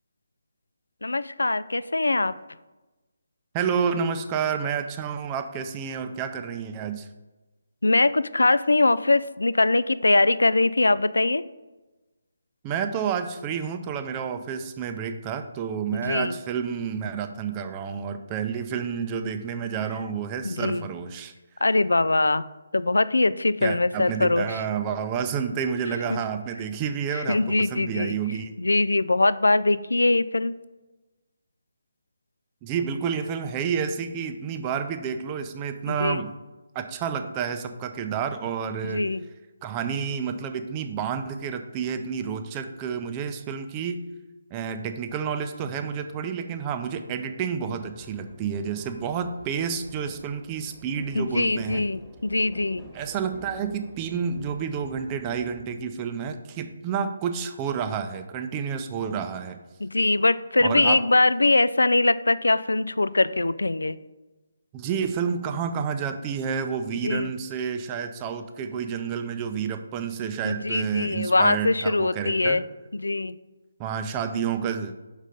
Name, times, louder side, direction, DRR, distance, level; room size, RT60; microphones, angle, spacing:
voice 1, 1.0-2.3 7.8-11.4 15.9-16.4 20.4-20.9 21.6-24.5 26.1-26.2 27.1-30.6 35.9-36.2 38.8-39.3 51.1-52.8 59.8-64.0 67.0-67.3 70.4-72.6 72.9-73.4, left 2 dB, 85° left, 16 dB, 0.3 m, -22 dB
voice 2, 3.5-7.1 12.6-21.3 23.6-28.5 32.6-36.3 36.7-39.1 39.6-44.0 44.5-51.8 52.9-59.6 60.6-61.0 64.7-72.6 73.8-74.9, right 7 dB, 20° right, 8 dB, 0.5 m, -30 dB
sound 1, 47.7-55.6, left 1 dB, ahead, 1.1 m, -48 dB
5.5 x 5.0 x 5.1 m, 1.1 s
figure-of-eight pair, 155°, 0 cm